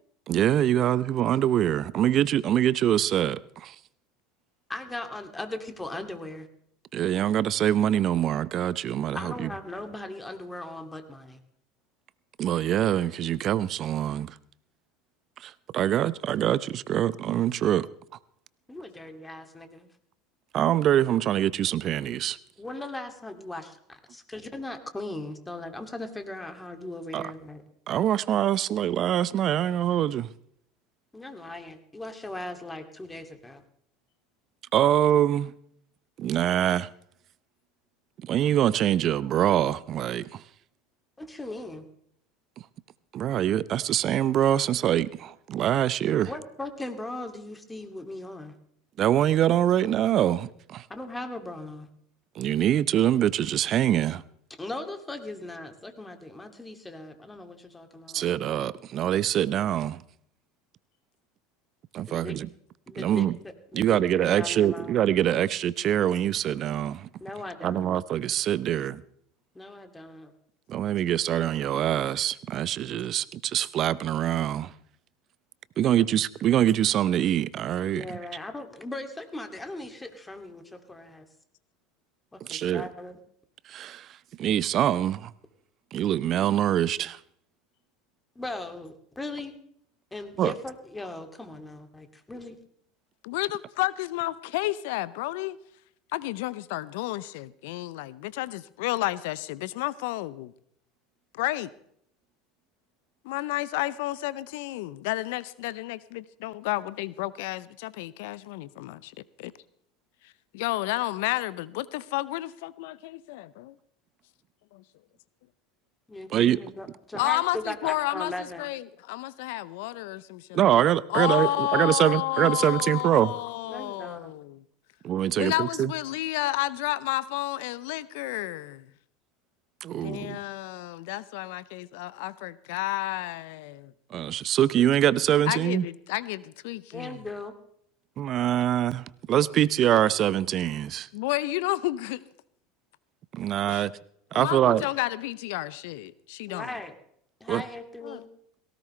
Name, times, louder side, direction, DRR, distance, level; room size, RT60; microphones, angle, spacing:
voice 1, 0.3-3.8 6.9-9.5 12.4-14.3 15.4-17.9 20.5-22.4 27.1-27.2 27.9-30.3 34.7-35.5 36.2-36.9 38.2-40.4 43.1-46.3 49.0-50.9 52.4-54.2 58.1-60.0 61.9-62.5 63.0-63.4 63.7-67.1 67.6-69.0 70.7-74.7 75.8-78.2 82.4-82.8 83.7-84.1 84.4-85.3 85.9-87.2 90.4-90.5 116.3-116.6 120.5-123.3 125.0-125.9 129.8-130.4 134.1-135.9 138.2-141.1 143.3-143.9 144.3-144.8 147.5-147.6, right 11 dB, 45° right, 19 dB, 0.7 m, -24 dB
voice 2, 4.7-6.5 9.1-11.4 18.7-19.9 22.6-27.6 31.1-33.6 41.2-41.9 46.3-48.5 50.9-51.9 54.6-58.3 62.1-62.4 62.9-64.9 67.2-67.9 69.5-70.3 75.8-76.1 77.9-81.3 82.3-83.2 88.4-89.5 90.1-92.6 116.1-118.7 123.7-124.3 136.9-137.5 146.5-147.0 147.4-148.3, left 2 dB, 15° left, 7 dB, 2.5 m, -38 dB
voice 3, 93.2-95.6 96.1-100.5 101.3-101.7 103.2-109.1 109.4-109.5 110.2-113.7 114.7-114.8 117.2-120.7 121.1-124.6 125.4-128.9 130.0-133.9 135.5-137.2 141.1-142.2 143.7-143.9 144.3-146.7 148.0-148.2, left 17 dB, 70° left, 19 dB, 0.6 m, -31 dB
18.0 x 16.5 x 3.3 m, 0.69 s
hypercardioid pair, 75°, 0 cm